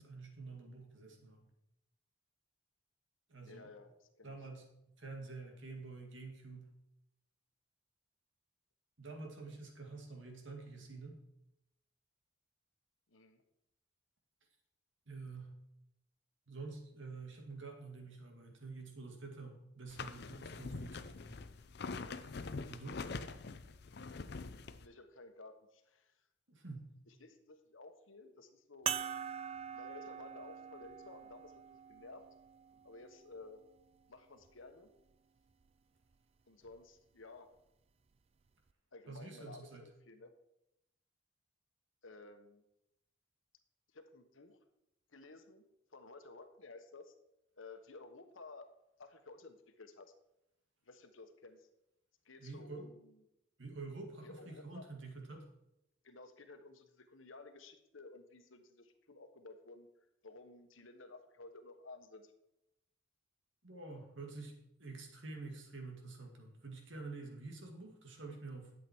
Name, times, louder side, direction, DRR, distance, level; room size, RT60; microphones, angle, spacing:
voice 1, 0.0-1.5 3.3-3.7 4.2-6.7 9.0-11.2 15.1-15.6 16.5-21.4 22.7-23.0 26.5-26.9 39.1-39.9 52.4-52.9 53.6-55.5 63.6-68.7, right 3 dB, 70° right, 3 dB, 2.2 m, -48 dB
voice 2, 3.4-4.4 13.1-13.4 22.5-22.7 24.8-26.2 27.1-29.0 29.7-32.2 32.8-33.6 34.1-34.9 36.5-37.5 38.9-40.3 42.0-42.6 43.9-44.6 45.1-45.6 45.9-47.1 47.6-48.7 49.0-50.1 50.9-51.7 52.2-53.2 54.2-54.9 56.0-59.9 60.2-62.3, left 3 dB, 80° left, 7 dB, 1.2 m, -54 dB
sound 1, 19.9-24.8, left 4 dB, 55° left, 0.6 m, -44 dB
sound 2, 28.9-33.7 34.4-34.5 36.7-36.8, right 8 dB, 30° right, 0.3 m, -43 dB
11.5 x 7.7 x 4.5 m, 0.86 s
head